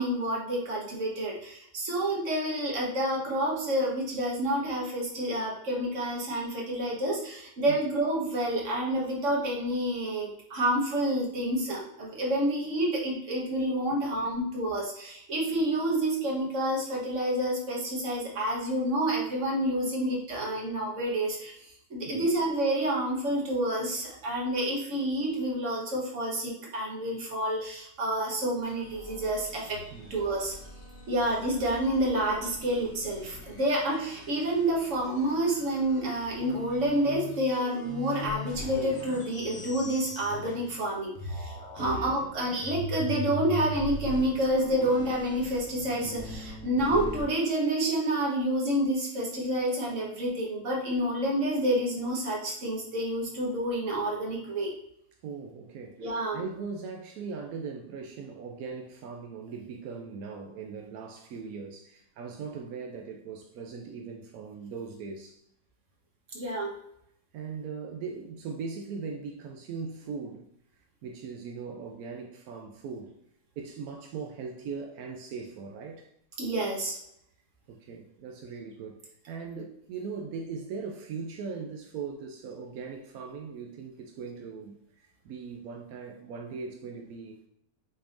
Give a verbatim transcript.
in what they cultivated. So they will uh, the crops uh, which does not have festi- uh, chemicals and fertilizers, they will grow well and without any harmful things. When we eat it, it will won't harm to us. If we use these chemicals, fertilizers, pesticides, as you know, everyone using it uh, in nowadays, th- these are very harmful to us, and if we eat we will also fall sick and will fall uh, so many diseases affect to us. Yeah, this done in the large scale itself. They are even the farmers when uh, in olden days they are more habituated to the do this organic farming. How, uh, like uh, they don't have any chemicals, they don't have any pesticides. Now today generation are using these pesticides and everything, but in olden days there is no such things. They used to do in organic way. Oh, okay. I Yeah. was actually under the impression organic farming only become now in the last few years. I was not aware that it was present even from those days. Yeah. And uh, they, so basically, when we consume food, which is, you know, organic farm food, it's much more healthier and safer, right? Yes. Okay, that's really good. And you know, the, is there a future in this for this uh, organic farming? You think it's going to be one time, one day it's going to be?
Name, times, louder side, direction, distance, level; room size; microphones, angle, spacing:
voice 1, 0.0-21.5 21.9-29.8 30.1-30.5 31.1-54.7 56.0-56.4 66.3-66.7 76.4-77.0, right 1 dB, 60° right, 1.6 m, -29 dB
sound 1, 28.6-40.9 41.2-47.2, left 1 dB, 55° left, 1.1 m, -41 dB
voice 2, 41.8-42.3 55.2-65.4 67.3-70.5 71.0-73.2 73.6-76.1 77.7-87.4, right 5 dB, 90° right, 1.1 m, -40 dB
6.0 x 3.5 x 2.6 m
omnidirectional pair, 1.5 m